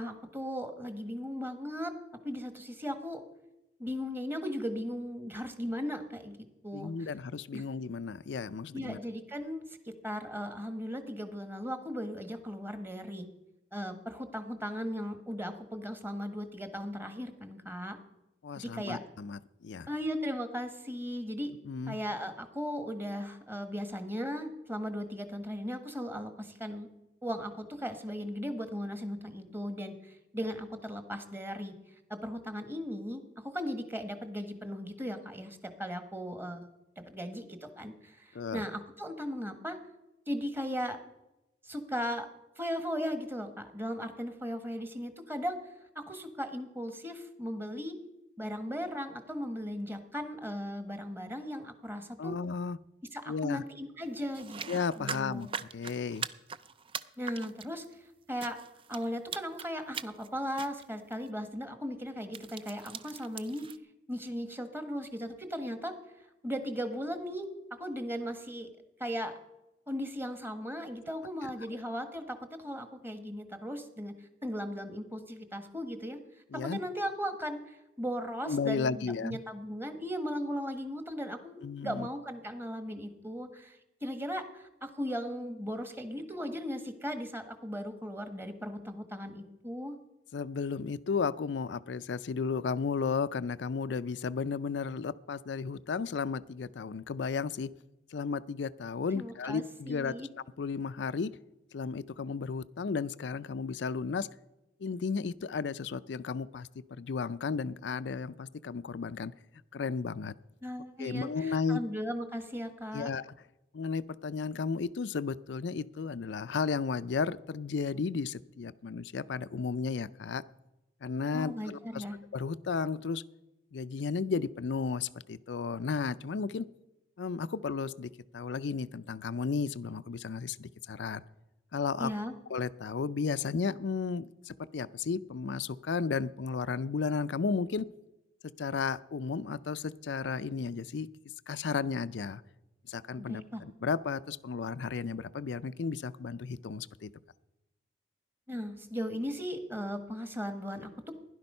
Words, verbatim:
Aku tuh lagi bingung banget, tapi di satu sisi aku bingungnya ini aku juga bingung harus gimana kayak gitu. Bingung dan harus Nah bingung gimana? Ya, maksudnya iya, gimana? jadi kan sekitar, eee, alhamdulillah tiga bulan lalu aku baru aja keluar dari, eee, perhutang-hutangan yang udah aku pegang selama dua, tiga tahun terakhir kan, Kak. Wah, Jadi selamat kayak selamat, iya. oh iya terima kasih. Jadi Mhm. kayak, eee, aku udah, eee, biasanya selama dua, tiga tahun terakhir ini aku selalu alokasikan uang aku tuh kayak sebagian gede buat ngelunasin hutang itu dan dengan aku terlepas dari, eee, perhutangan ini, aku kan jadi kayak dapat gaji penuh gitu ya, Kak, ya, setiap kali aku, eee, dapat gaji gitu kan. Nah, Betul. aku tuh entah mengapa jadi kayak suka foya-foya gitu loh, Kak. Dalam artian foya-foya di sini tuh kadang aku suka impulsif membeli barang-barang atau membelanjakan, eee, barang-barang yang aku rasa tuh Oh, bisa aku iya. nantiin aja Iya, paham, gitu. oke. Nah, terus kayak awalnya tuh kan aku kayak, "Ah, nggak papa lah sekali-sekali balas dendam," aku mikirnya kayak gitu kan, kayak aku kan selama ini nyicil-nyicil terus gitu, tapi ternyata udah tiga bulan nih aku dengan masih kayak kondisi yang sama gitu, aku malah jadi khawatir takutnya kalau aku kayak gini terus dengan tenggelam dalam impulsivitasku gitu ya, takutnya Iya. nanti aku akan boros Kembali dan lagi nggak ya? punya tabungan iya, malah ngulang lagi ngutang dan aku nggak Mmm. mau kan, Kak, ngalamin itu. Kira-kira aku yang boros kayak gini tuh wajar nggak sih, Kak, di saat aku baru keluar dari perhutang-hutangan itu? Sebelum itu aku mau apresiasi dulu kamu loh, karena kamu udah bisa bener-bener lepas dari hutang selama tiga tahun. Kebayang sih, selama tiga tahun Terima kali tiga ratus kasih. enam puluh lima hari, selama itu kamu berhutang dan sekarang kamu bisa lunas, intinya itu ada sesuatu yang kamu pasti perjuangkan dan ada yang pasti kamu korbankan. Keren banget. Nah, Oke, iya. mengenai Alhamdulillah makasih ya, Kak. Ya, mengenai pertanyaan kamu itu sebetulnya itu adalah hal yang wajar terjadi di setiap manusia pada umumnya ya, Kak. Karena Oh, wajar terlepas udah ya? berhutang, terus gajinya jadi penuh, seperti itu. Nah, cuman mungkin, mmm, aku perlu sedikit tahu lagi nih tentang kamu nih sebelum aku bisa ngasih sedikit saran. Kalau aku Iya. boleh tahu biasanya, mmm, seperti apa sih pemasukan dan pengeluaran bulanan kamu mungkin secara umum atau secara ini aja sih, kis kasarannya aja? Misalkan pendapatan Baiklah. berapa, terus pengeluaran hariannya berapa, biar mungkin bisa aku bantu hitung seperti itu, Kak. Nah, sejauh ini sih, eee, penghasilan bulanan aku tuh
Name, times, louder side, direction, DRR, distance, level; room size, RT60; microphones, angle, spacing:
voice 1, 0.0-1.9 2.2-3.2 3.8-6.4 6.6-7.1 7.5-7.6 8.7-13.3 13.7-18.0 18.6-19.0 19.9-21.5 21.9-26.9 27.2-31.7 32.1-39.8 40.3-41.0 41.6-42.3 42.6-45.6 45.9-48.0 48.4-52.4 53.1-54.6 55.0-55.5 57.2-57.8 58.3-58.6 58.9-63.7 64.1-65.9 66.4-67.5 67.8-68.7 69.0-69.3 69.9-74.1 74.4-76.2 76.5-89.9 99.1-100.3 110.6-113.1 121.3-122.2 132.0-132.3 143.2-143.6 148.5-151.1, equal, 10° right, 8 dB, 1.3 m, -37 dB
voice 2, 6.7-9.0 18.4-19.9 21.6-22.0 38.3-38.6 52.2-52.8 53.3-53.6 54.7-56.3 76.5-76.8 78.4-79.4 81.6-82.1 90.3-97.7 98.1-101.3 101.7-104.3 104.8-109.3 109.7-110.3 111.0-111.8 112.9-113.3 113.7-120.4 121.0-122.0 122.3-123.2 123.7-126.7 127.2-131.2 131.7-132.1 132.5-137.9 138.6-141.1 141.5-142.4 142.9-147.1, left 5 dB, 70° left, 16 dB, 0.4 m, -34 dB
sound 1, 54.3-57.9 58.4-59.0 59.3-59.7 59.9-60.3 60.6-60.8 61.1-61.3 62.3-63.8, right 6 dB, 30° right, 0.5 m, -40 dB
16.5 x 11.0 x 5.4 m, 0.95 s
head